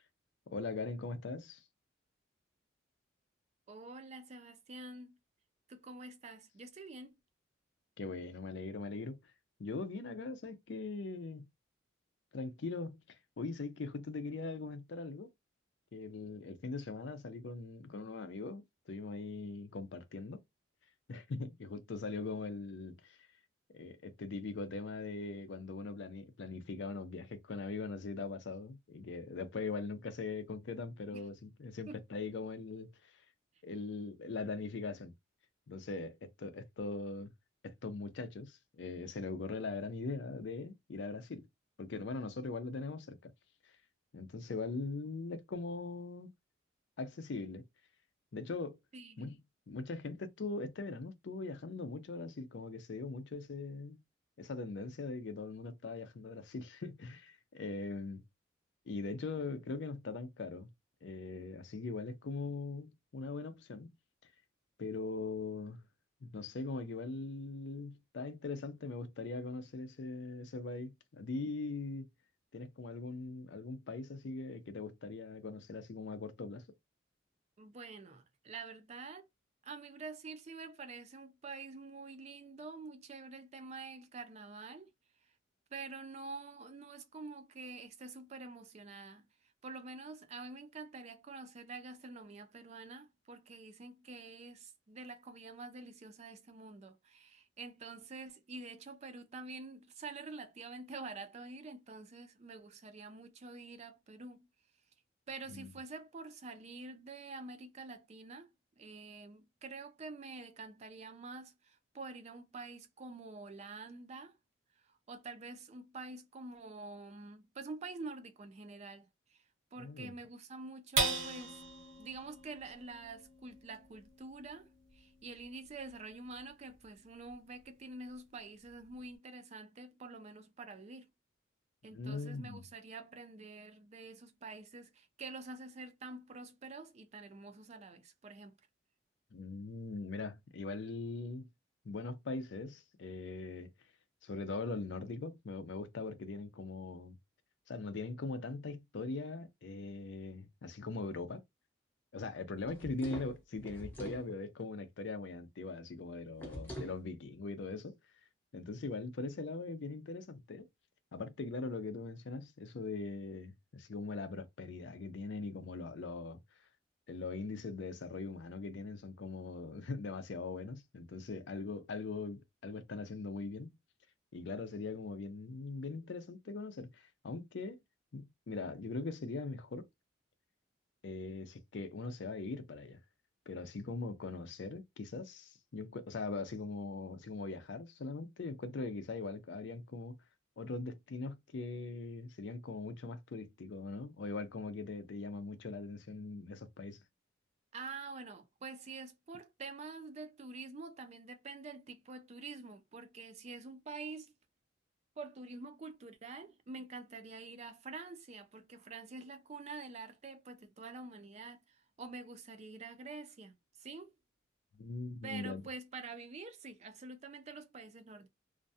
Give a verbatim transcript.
Hola Karen, ¿cómo estás? Hola Sebastián, ¿tú cómo estás? Yo estoy bien. Qué bueno, me alegro, me alegro. Yo bien acá, ¿sabes qué? Tranquilo. Oye, ¿sabes que justo te quería comentar algo? Que el, el fin de semana salí con, con unos amigos, estuvimos ahí compartiendo y justo salió como el, eh, este típico tema de cuando uno plani- planifica unos viajes con amigos, no sé si te ha pasado, y que después igual nunca se concretan, pero siempre, siempre está ahí como el el- la tanificación. Entonces, esto, esto, estos muchachos eh, se les ocurre la gran idea de ir a Brasil, porque bueno, nosotros igual lo tenemos cerca, entonces igual es como accesible. De hecho, mu- Sí. mucha gente estuvo, este verano estuvo viajando mucho a Brasil, como que se dio mucho ese, esa tendencia de que todo el mundo estaba viajando a Brasil. Eh, y de hecho, creo que no está tan caro. Eh, así que igual es como una buena opción. Pero no sé, como que igual está interesante, me gustaría conocer ese, ese país. ¿A ti tienes como algún, algún país así que, que te gustaría conocer así como a corto plazo? Bueno, la verdad, a mí Brasil sí me parece un país muy lindo, muy chévere el tema del carnaval, pero no, no es como que esté súper emocionada. Por lo menos a mí me encantaría conocer la gastronomía peruana porque dicen que es de la comida más deliciosa de este mundo. Entonces, y de hecho Perú también sale relativamente barato ir, entonces me gustaría mucho ir a Perú. Pero si Mm. fuese por salir de América Latina, eh, creo que me decantaría más por ir a un país como Holanda o tal vez un país como, mm, pues un país nórdico en general, porque me Mm. gusta mucho, pues, digamos que la, las cul- la cultura y el índice de desarrollo humano que pues uno ve que tienen esos países es muy interesante, por lo menos para vivir. Entonces me Mm. gustaría aprender de esos países que los hace ser tan prósperos y tan hermosos a la vez, por ejemplo. Mm, mira, igual buenos países, eh, sobre todo los nórdicos, me, me gusta porque tienen como, o sea, no tienen como tanta historia, eh, así como Europa. O sea, el problema es que sí tienen, sí tienen historia, pero es como una historia muy antigua, así como de, los de los vikingos y todo eso. Entonces, igual por ese lado es bien interesante. Aparte, claro, lo que tú mencionas, eso de así como la prosperidad que tienen y como lo- lo- los índices de desarrollo humano que tienen son como demasiado buenos. Entonces, algo, algo, algo están haciendo muy bien. Y claro, sería como bien, bien interesante conocer. Aunque, mira, yo creo que sería mejor eh, si es que uno se va a vivir para allá. Pero así como conocer, quizás, yo, encuent- o sea, así como, así como viajar solamente, yo encuentro que quizás igual habrían como otros destinos que serían como mucho más turísticos, ¿no? O igual como que te, te llama mucho la atención esos países. Ah, bueno, pues si es por temas de turismo, también depende del tipo de turismo, porque si es un país por turismo cultural, me encantaría ir a Francia, porque Francia es la cuna del arte, pues, de toda la humanidad, o me gustaría ir a Grecia, ¿sí? Mm, ya. Pero pues para vivir, sí, absolutamente los países nórdicos.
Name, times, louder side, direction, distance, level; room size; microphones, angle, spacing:
voice 1, 0.5-1.6 8.0-9.2 9.6-11.5 12.3-13.0 13.4-15.3 15.9-20.4 21.1-23.2 23.7-33.1 33.6-35.1 35.7-37.3 37.6-41.5 41.8-43.3 44.1-46.3 47.0-47.7 48.3-48.8 49.2-49.4 49.7-54.0 54.4-58.2 58.9-60.7 61.0-63.9 64.8-65.8 66.2-72.1 72.5-76.6 105.5-105.7 119.8-120.1 131.9-132.6 139.3-141.5 141.8-143.7 144.2-147.2 147.7-151.4 152.1-158.0 158.5-160.7 161.1-166.4 167.1-173.8 174.3-177.8 178.1-179.9 181.0-183.0 183.5-190.2 190.6-197.0 214.8-215.6, left 3 dB, 65° left, 0.4 m, -41 dB
voice 2, 3.7-5.2 5.7-7.1 31.1-31.2 31.9-32.0 48.9-49.4 77.6-79.3 79.6-84.9 85.7-89.3 89.6-104.5 105.3-108.5 108.8-114.3 114.8-119.4 119.7-121.6 122.0-124.7 124.9-131.1 131.8-138.6 197.7-204.3 205.2-214.1 215.2-218.3, right 3 dB, 35° right, 0.4 m, -47 dB
sound 1, 121.0-127.7 128.1-128.2 128.6-129.1, right 3 dB, 70° right, 0.8 m, -40 dB
sound 2, 152.6-154.3 156.4-157.0, equal, 10° left, 0.7 m, -45 dB
2.5 x 2.2 x 2.6 m
head